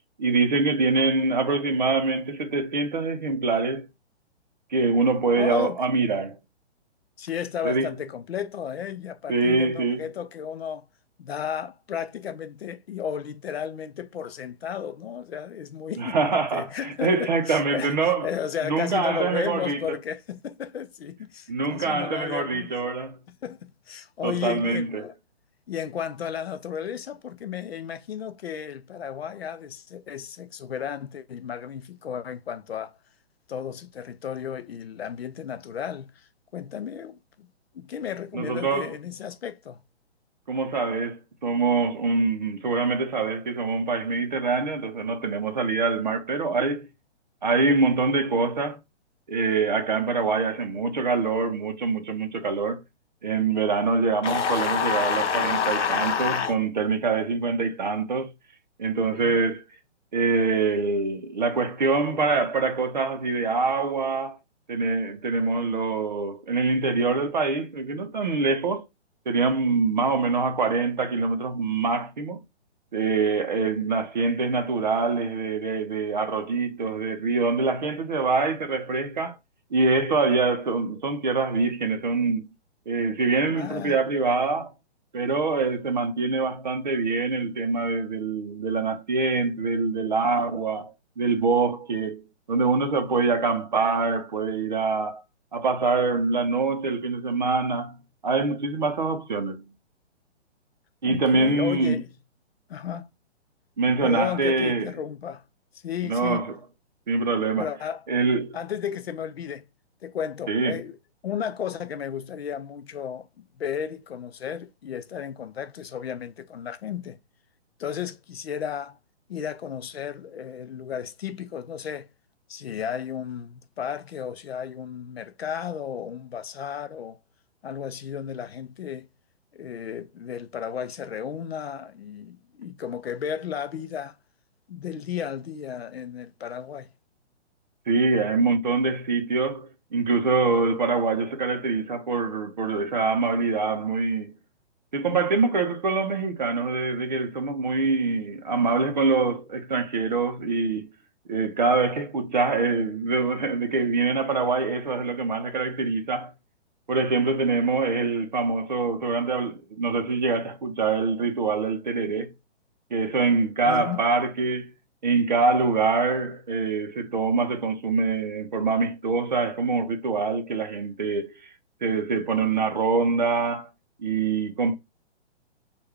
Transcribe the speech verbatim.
y dicen que tienen aproximadamente setecientos ejemplares que uno puede oh, mirar. Sí, está bastante completo, ¿eh? Y a partir sí, de un sí. objeto que uno da prácticamente o literalmente por sentado, ¿no? O sea, es muy... Exactamente, no, o sea, nunca casi no lo vemos porque... sí, nunca antes no mejor dicho, ¿verdad? Oye, totalmente. Y en cuanto a la naturaleza, porque me imagino que el Paraguay es exuberante y magnífico en cuanto a todo su territorio y el ambiente natural. Cuéntame, ¿qué me recomiendas Nosotros, en ese aspecto? Como sabes, somos un, seguramente sabes que somos un país mediterráneo, entonces no tenemos salida al mar, pero hay, hay un montón de cosas. Eh, acá en Paraguay hace mucho calor, mucho, mucho, mucho calor. En verano llegamos, podemos llegar a los cuarenta y tantos, con térmica de cincuenta y tantos. Entonces, eh, la cuestión para, para cosas así de agua, tener, tenemos los, en el interior del país, que no tan lejos, serían más o menos a cuarenta kilómetros máximo, eh, eh, nacientes naturales, de, de, de arroyitos, de ríos, donde la gente se va y se refresca, y es todavía, son, son tierras vírgenes, son... Eh, si bien es ah. propiedad privada, pero eh, se mantiene bastante bien el tema de, de, de la naciente, del, del agua, del bosque, donde uno se puede acampar, puede ir a, a pasar la noche, el fin de semana. Hay muchísimas opciones. Y también Oye. Ajá. mencionaste... Perdón que te interrumpa. Sí, no, sí. sin problema. Para, el... Antes de que se me olvide, te cuento. Sí. Eh, Una cosa que me gustaría mucho ver y conocer y estar en contacto es obviamente con la gente. Entonces quisiera ir a conocer eh, lugares típicos, no sé si hay un parque o si hay un mercado o un bazar o algo así donde la gente eh, del Paraguay se reúna y, y como que ver la vida del día al día en el Paraguay. Sí, hay un montón de sitios. Incluso el paraguayo se caracteriza por, por esa amabilidad muy... que compartimos creo que con los mexicanos, de, de que somos muy amables con los extranjeros y eh, cada vez que escuchas eh, de, de que vienen a Paraguay, eso es lo que más les caracteriza. Por ejemplo, tenemos el famoso, no sé si llegaste a escuchar el ritual del tereré, que eso en cada parque... En cada lugar eh, se toma, se consume en forma amistosa, es como un ritual que la gente se, se pone en una ronda y con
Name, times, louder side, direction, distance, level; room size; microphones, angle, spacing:
voice 1, 0.2-3.9 4.7-6.4 7.6-7.9 9.3-10.1 16.0-18.3 18.6-20.0 21.5-23.2 24.2-25.0 38.3-39.0 40.5-46.9 47.4-48.8 49.3-52.8 53.2-58.3 58.8-59.6 60.1-64.4 64.7-68.8 69.3-72.4 72.9-79.4 79.7-82.5 82.9-84.7 85.1-92.2 92.5-95.2 95.5-98.0 98.2-99.6 101.0-102.0 103.8-104.9 106.0-106.5 107.1-107.7 108.1-108.6 110.5-110.8 137.9-144.3 144.9-150.9 151.3-156.3 156.9-162.3 162.9-164.7 165.0-171.5 171.8-173.7 174.0-174.8, right 4 dB, 40° right, 0.5 m, -24 dB
voice 2, 5.4-5.8 7.2-10.9 11.2-22.7 23.4-25.1 25.7-33.0 33.5-36.3 36.5-37.5 37.7-39.8 59.2-59.4 83.5-84.0 101.0-102.1 102.7-103.1 104.0-105.4 105.8-106.4 107.6-108.1 108.5-109.6 110.0-111.0 111.2-117.2 117.8-119.0 119.3-122.1 122.5-127.2 127.6-129.1 129.5-134.2 134.7-136.9 163.6-164.0, left 8 dB, 60° left, 0.5 m, -34 dB
sound 1, 54.2-56.5, left 6 dB, 85° left, 0.8 m, -25 dB
3.2 x 2.3 x 3.4 m
hypercardioid pair, 170°, 35 cm